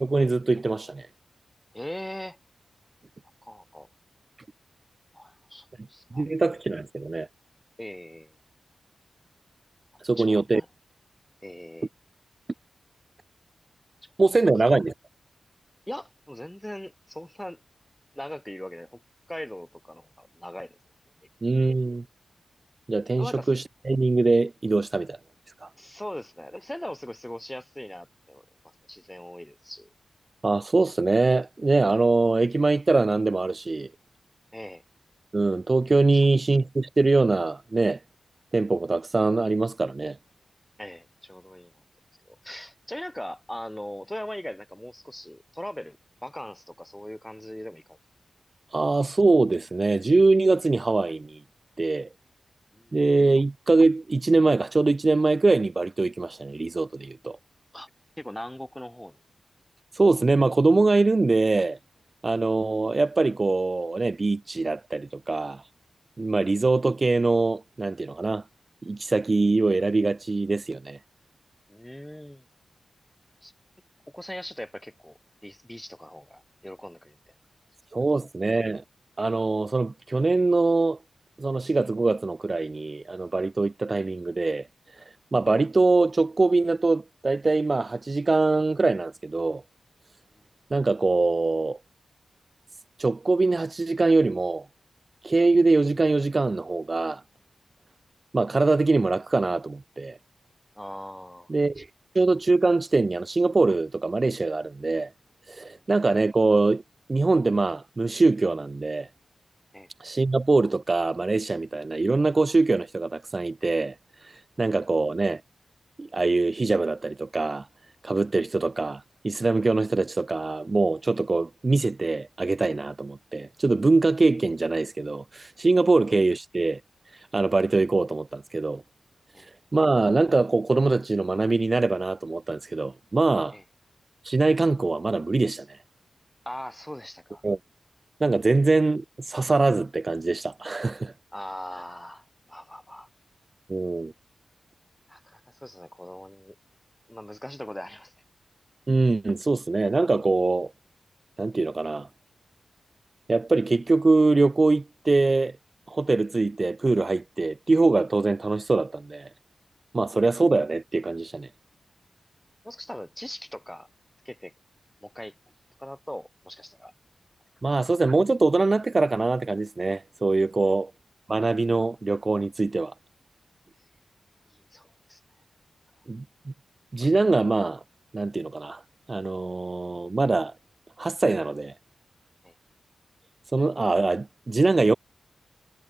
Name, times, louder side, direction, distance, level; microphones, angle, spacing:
voice 1, 0.0-1.1 6.1-7.3 10.0-10.6 14.2-14.9 21.4-22.0 22.9-25.2 25.6-25.7 30.4-33.9 35.3-38.0 38.5-40.2 48.7-51.4 51.8-52.1 52.9-57.4 59.9-61.8 62.2-65.6 66.2-68.4 68.8-71.0 77.9-78.8 79.2-81.0 81.4-84.7 85.0-85.1 85.3-89.6 90.7-91.8 93.0-94.7 95.2-97.2 98.3-100.2 101.5-101.9 102.1-105.1 105.5-106.8 107.1-109.1 110.0-114.0 114.2-115.4 116.0-117.7 118.0-126.8 127.1-128.8 129.4-129.5 129.7-133.6 134.2-135.8 137.4-137.6 138.2-141.1 143.7-144.1 148.9-150.7 151.4-152.1 153.3-155.6 155.9-159.3 159.9-161.5 167.6-170.9 171.3-172.9 176.1-176.5 176.9-177.8 178.1-178.8 179.1-180.5 181.0-181.7 183.5-184.9, right 3 dB, 40° right, 0.4 m, -23 dB
voice 2, 1.7-2.4 3.4-3.9 5.1-6.2 7.8-8.3 10.2-10.7 11.4-11.9 14.7-14.8 15.9-17.6 18.2-19.0 19.3-20.8 23.2-23.5 25.8-28.4 28.9-29.9 34.5-34.8 36.1-36.3 40.8-41.7 42.3-46.0 46.2-48.0 52.7-52.9 57.7-57.9 58.2-59.2 71.7-72.4 73.4-73.5 74.1-77.2 78.1-78.3 100.8-101.5 101.8-101.9 105.7-105.8 109.7-109.9 129.3-129.5 133.5-133.6 136.5-137.4 141.3-143.1 145.1-146.6 147.1-148.1 162.6-163.9 164.2-164.5 165.0-165.3 165.8-166.9 170.6-170.7 174.5-175.2 182.4-182.5, left 1 dB, 10° left, 5.9 m, -40 dB
cardioid pair, 50°, 0 cm